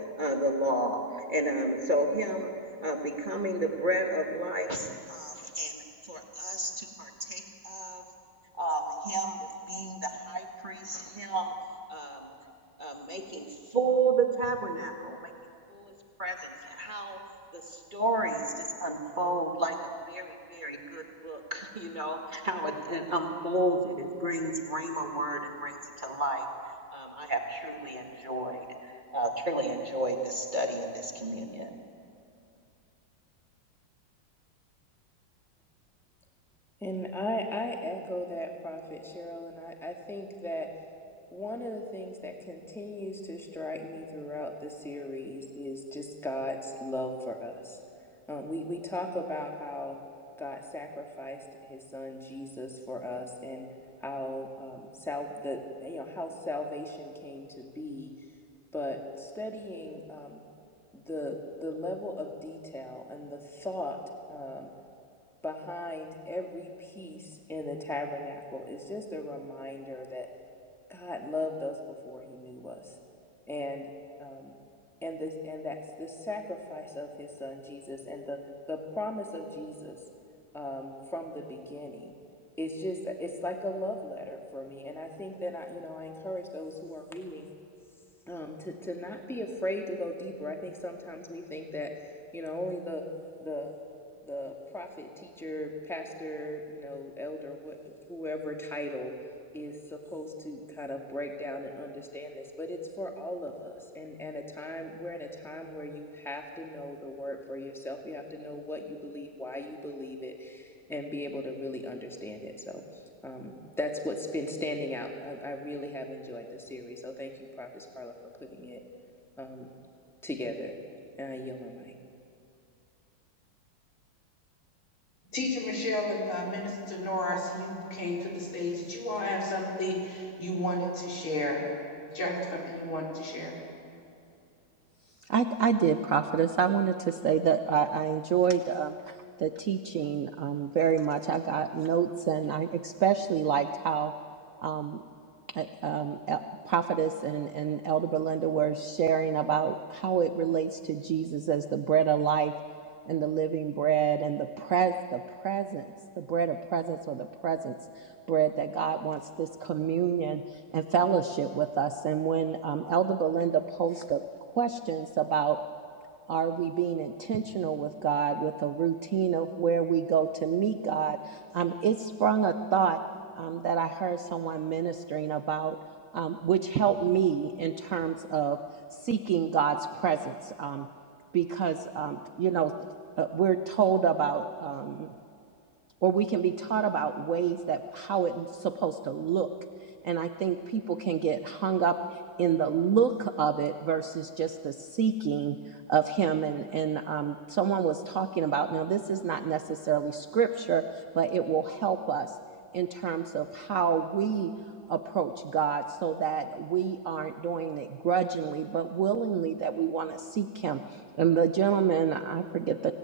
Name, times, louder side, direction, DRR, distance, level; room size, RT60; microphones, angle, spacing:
voice 1, 0.2-2.5 2.8-5.8 6.1-8.0 8.6-9.4 9.7-11.5 11.9-12.3 12.8-15.3 15.7-15.9 16.2-17.2 17.5-26.5 26.9-31.7, right 2 dB, 25° right, 2 dB, 1.9 m, -31 dB
voice 2, 36.8-40.7 41.3-47.8 48.3-50.0 50.4-53.7 54.0-58.1 58.7-60.5 60.9-64.0 64.3-64.7 65.4-70.3 70.9-73.0 73.5-73.9 74.2-74.5 75.0-78.4 78.7-80.0 80.5-82.1 82.6-87.5 88.3-93.0 93.4-93.7 94.2-99.1 99.5-118.1 118.4-118.8 119.4-119.7 120.2-120.8 121.2-121.9, left 1 dB, ahead, 2 dB, 2.0 m, -37 dB
voice 3, 125.3-131.7 132.1-133.6, left 1 dB, 80° left, -1 dB, 5.1 m, -32 dB
voice 4, 135.3-144.1 144.6-145.0 145.5-146.4 146.6-152.5 153.1-155.9 156.2-164.2 164.6-165.6 166.3-173.0 173.4-175.8 176.1-178.6 179.0-180.9 181.3-182.9 183.2-185.1 186.0-189.5 190.0-202.4 202.7-204.5 204.9-212.9, right 8 dB, 75° right, 10 dB, 0.7 m, -28 dB
26.0 x 17.5 x 9.3 m, 2.6 s
omnidirectional pair, 2.3 m